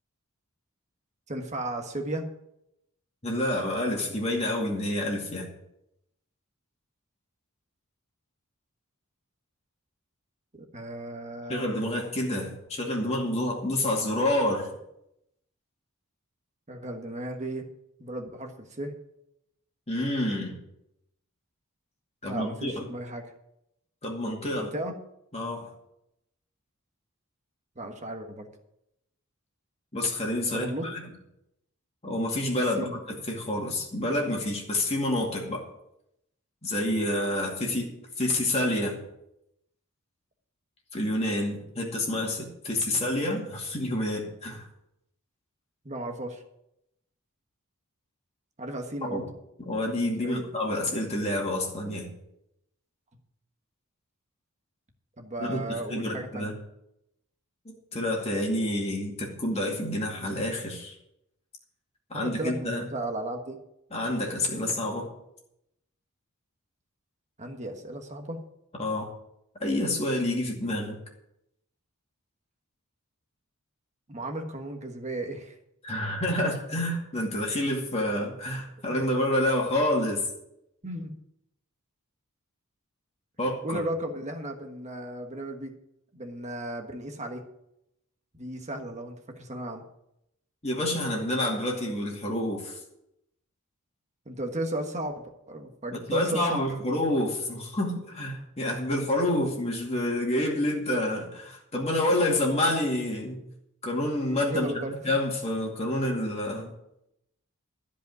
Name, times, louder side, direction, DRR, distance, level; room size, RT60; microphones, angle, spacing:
voice 1, 1.3-2.2 10.5-11.7 16.7-17.7 18.0-18.9 22.2-23.3 24.5-24.9 27.7-28.5 30.5-30.9 32.8-33.0 37.7-37.8 45.8-46.4 48.6-49.2 50.2-50.5 55.2-56.5 62.1-63.6 67.4-68.4 74.1-75.6 78.9-79.0 80.8-81.1 83.6-85.7 86.1-87.4 88.3-89.8 94.2-96.6 104.5-105.0, right 1 dB, 35° right, 4 dB, 1.5 m, -35 dB
voice 2, 3.2-5.5 11.5-14.7 19.9-20.5 22.2-22.8 24.0-24.7 25.3-25.7 29.9-31.0 32.0-35.7 36.6-37.9 38.2-39.0 40.9-44.7 49.1-49.3 49.7-52.1 55.4-56.5 57.7-61.0 62.1-62.8 63.9-65.1 68.8-69.1 69.6-71.0 75.8-80.3 83.4-83.8 90.6-92.8 95.9-103.4 103.8-104.7 105.0-106.7, left 1 dB, 30° left, -1 dB, 2.3 m, -28 dB
13.5 x 5.2 x 9.4 m, 0.81 s
head